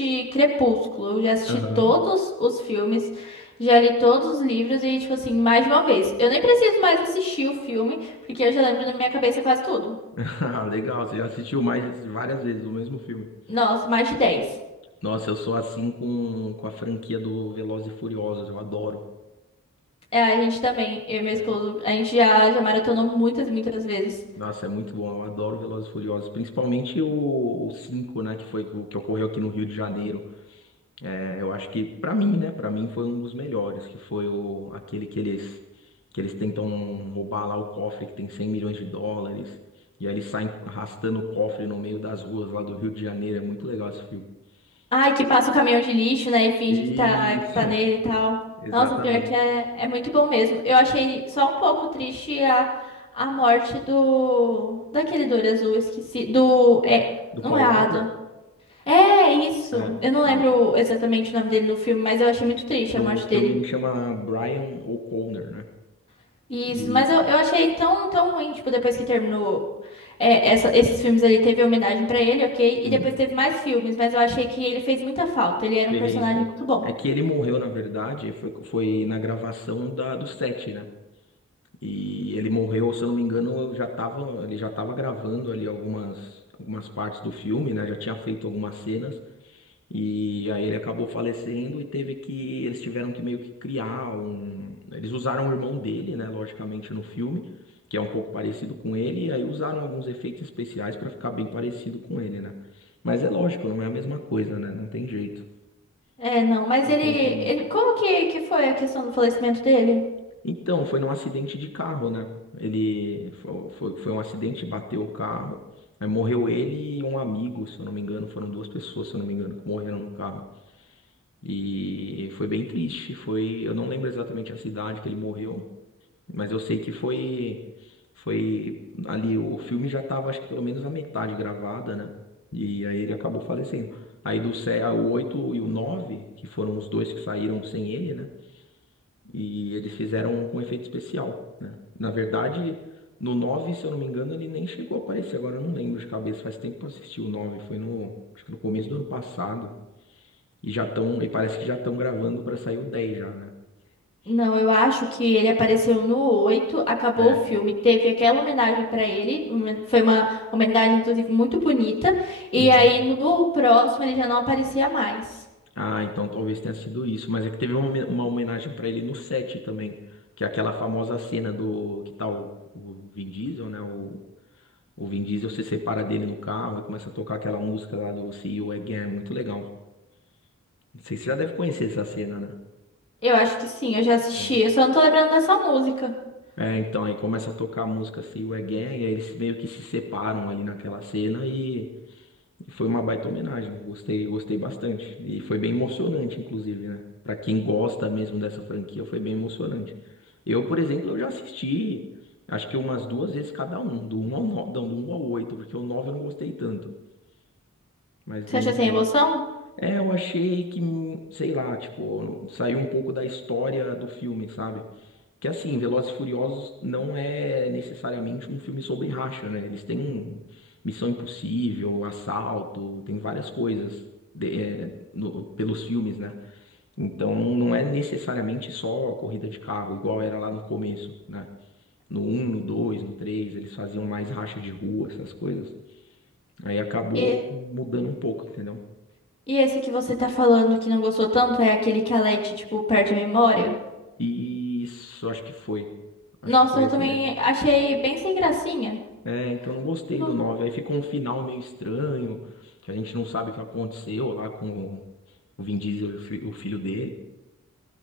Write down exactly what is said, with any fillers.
Crepúsculo. Eu já assisti uhum. todos os filmes, já li todos os livros e, tipo assim, mais de uma vez. Eu nem preciso mais assistir o filme, porque eu já lembro na minha cabeça quase tudo. Legal, você já assistiu mais várias vezes o mesmo filme? Nossa, mais de dez. Nossa, eu sou assim com, com a franquia do Velozes e Furiosos, eu adoro. É, a gente também, eu e meu esposo, a gente já, já maratonou muitas e muitas vezes. Nossa, é muito bom, eu adoro Velozes e Furiosos, principalmente o cinco, né, que foi que ocorreu aqui no Rio de Janeiro. É, eu acho que, pra mim, né, pra mim foi um dos melhores, que foi o, aquele que eles, que eles tentam roubar lá o cofre, que tem cem milhões de dólares, e aí eles saem arrastando o cofre no meio das ruas lá do Rio de Janeiro, é muito legal esse filme. Ai, que passa o caminhão de lixo, né, e finge que tá, que tá nele e tal. Exatamente. Nossa, pior que é, é muito bom mesmo. Eu achei só um pouco triste a, a morte do... daquele do olho azul, esqueci, do... É, do não é Adam. É, isso. É. Eu não lembro exatamente o nome dele no filme, mas eu achei muito triste a morte dele. Ele chama Brian O'Connor, né? Isso, e... mas eu, eu achei tão, tão ruim, tipo, depois que terminou é, essa, esses filmes ali, teve homenagem pra ele, ok? E depois teve mais filmes, mas eu achei que ele fez muita falta, ele era um ele... personagem muito bom. É que ele morreu, na verdade, foi, foi na gravação da, do set, né? E ele morreu, se eu não me engano, já tava, ele já tava gravando ali algumas... algumas partes do filme, né? Já tinha feito algumas cenas e aí ele acabou falecendo e teve que eles tiveram que meio que criar um, eles usaram o irmão dele, né? Logicamente no filme, que é um pouco parecido com ele, e aí usaram alguns efeitos especiais para ficar bem parecido com ele, né? Mas é lógico, não é a mesma coisa, né? Não tem jeito. É, não, mas ele, ele como que, que foi a questão do falecimento dele? Então, foi num acidente de carro, né? Ele foi, foi um acidente, bateu o carro. Aí morreu ele e um amigo, se eu não me engano, foram duas pessoas, se eu não me engano, que morreram no carro. E foi bem triste, foi, eu não lembro exatamente a cidade que ele morreu, mas eu sei que foi, foi ali, o filme já estava, acho que pelo menos a metade gravada, né? E aí ele acabou falecendo. Aí do o oito e o nove, que foram os dois que saíram sem ele, né? E eles fizeram com efeito especial, né? Na verdade... No nove, se eu não me engano, ele nem chegou a aparecer, agora eu não lembro de cabeça, faz tempo que eu assisti o nove, foi no, acho que no começo do ano passado, e já estão, e parece que já estão gravando para sair o dez já, né? Não, eu acho que ele apareceu no oito, acabou é. o filme, teve aquela homenagem para ele, foi uma homenagem, inclusive, muito bonita, e uhum. aí no próximo ele já não aparecia mais. Ah, então talvez tenha sido isso, mas é que teve uma, uma homenagem para ele no sete também, que é aquela famosa cena do, que tá o Vin Diesel, né? O, o Vin Diesel se separa dele no carro e começa a tocar aquela música lá do See You Again, muito legal. Não sei se você já deve conhecer essa cena, né? Eu acho que sim, eu já assisti, eu só não tô lembrando dessa música. É, então, aí começa a tocar a música See You Again e aí eles meio que se separam ali naquela cena e, e foi uma baita homenagem, gostei, gostei bastante. E foi bem emocionante, inclusive, né? Pra quem gosta mesmo dessa franquia, foi bem emocionante. Eu, por exemplo, eu já assisti... Acho que umas duas vezes cada um, do um ao nove, do um ao oito, porque o nove eu não gostei tanto. Mas você acha sem emoção? É, eu achei que, sei lá, tipo, saiu um pouco da história do filme, sabe? Que assim, Velozes e Furiosos não é necessariamente um filme sobre racha, né? Eles têm Missão Impossível, assalto, tem várias coisas de, é, no, pelos filmes, né? Então não é necessariamente só corrida de carro, igual era lá no começo, né? No um, no dois, no três, eles faziam mais racha de rua, essas coisas. Aí acabou e... mudando um pouco, entendeu? E esse que você tá falando que não gostou tanto é aquele que a Leti, tipo, perde a memória? Isso, acho que foi. Acho Nossa, foi eu também mesmo. Achei bem sem gracinha. É, então não gostei do nove. Aí ficou um final meio estranho, que a gente não sabe o que aconteceu lá com o Vin Diesel e o filho dele.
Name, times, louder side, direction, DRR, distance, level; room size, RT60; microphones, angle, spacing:
voice 1, 0.0-10.0 13.5-14.4 20.1-24.2 44.9-48.4 48.7-52.7 53.1-55.9 56.1-57.1 57.4-58.1 58.9-63.6 66.5-69.6 70.0-76.8 106.2-110.0 154.3-165.2 183.2-186.1 208.5-209.4 237.2-237.4 239.5-243.8 246.5-249.0 250.1-250.4, left 2 dB, 25° left, 0 dB, 2.6 m, -20 dB
voice 2, 1.5-1.9 10.2-13.3 15.0-19.0 21.3-21.6 24.4-30.2 30.5-30.6 31.0-35.6 36.1-39.5 40.0-44.3 46.7-47.7 48.6-49.3 57.3-58.0 59.7-59.9 60.3-60.4 62.9-65.7 66.7-67.2 72.8-73.1 75.9-76.5 76.8-80.9 81.8-89.2 89.5-89.6 89.9-97.4 97.9-102.5 103.0-105.3 107.0-107.5 110.4-112.3 112.5-115.6 116.0-120.4 121.4-125.6 126.3-127.6 128.2-132.1 132.5-134.0 134.2-138.3 139.3-142.8 143.2-148.1 148.5-149.7 150.6-153.5 157.2-157.4 162.6-162.9 165.8-169.9 170.4-172.5 172.7-174.2 175.0-179.7 180.9-182.5 184.4-184.6 186.6-191.9 192.7-199.9 200.5-202.0 202.5-206.9 208.3-209.0 209.8-214.8 215.4-224.0 224.3-226.3 227.0-231.5 232.1-235.7 236.6-238.8 244.2-245.9 246.4-247.3 249.2-252.4 252.6-255.0 255.6-257.1, left 2 dB, 75° left, 5 dB, 1.4 m, -28 dB
19.0 x 16.0 x 4.3 m, 1.0 s
head